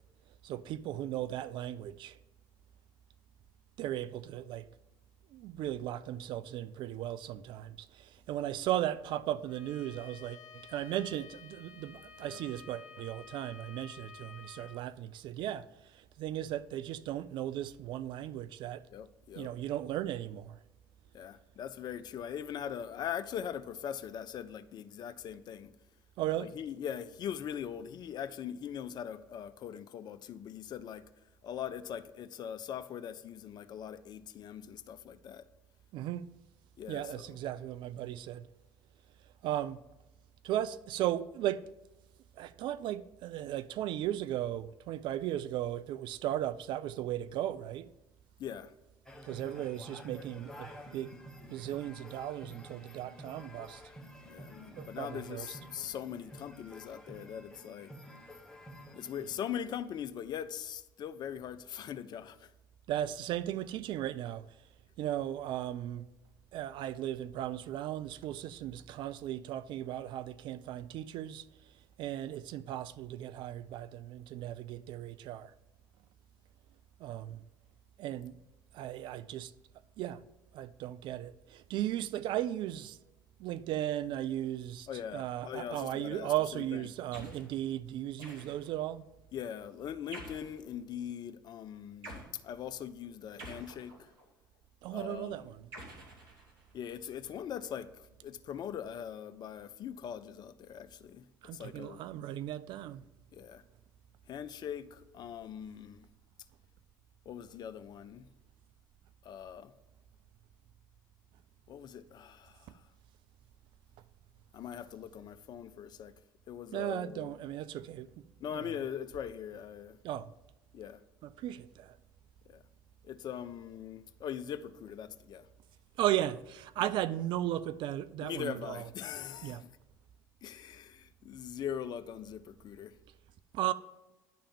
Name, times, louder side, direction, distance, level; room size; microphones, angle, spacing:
voice 1, 0.4-2.2 3.8-4.7 5.3-10.4 10.7-15.7 15.9-18.8 19.4-20.6 26.2-26.5 35.9-36.3 36.9-38.5 39.4-39.8 40.4-41.6 42.4-47.9 49.2-51.1 51.5-53.8 54.8-55.5 62.9-64.4 65.0-66.1 66.5-71.4 72.0-75.5 77.0-77.4 78.0-78.4 78.7-79.5 80.0-80.2 80.5-83.0 83.4-89.1 94.8-95.7 101.4-103.0 116.7-118.1 118.5-118.7 120.0-120.3 121.2-122.0 126.0-128.9 129.4-129.6 133.5-133.7, right 12 dB, 50° right, 0.4 m, -36 dB
Bowed string instrument, 9.5-14.8, left 5 dB, 65° left, 0.9 m, -52 dB
voice 2, 18.9-19.5 21.1-25.7 26.4-31.1 31.4-35.5 36.8-37.4 48.4-48.7 54.2-57.9 58.9-62.5 84.9-86.9 89.3-94.1 94.9-95.5 96.7-102.3 103.3-103.6 104.3-106.1 107.3-108.3 109.2-109.7 111.7-112.8 114.5-116.1 116.5-117.3 118.4-120.0 120.7-121.0 122.5-122.6 123.0-125.5 128.2-129.7 130.4-132.9, left 9 dB, 40° left, 0.5 m, -41 dB
sound 1, 49.1-59.4, equal, 5° left, 1.2 m, -50 dB
sound 2, 87.1-87.5 88.2-88.8 90.1-90.6 92.0-92.3 93.4-94.3 95.7-96.8, right 1 dB, 70° right, 2.0 m, -48 dB
10.0 x 3.4 x 7.0 m
figure-of-eight pair, 60°, 11 cm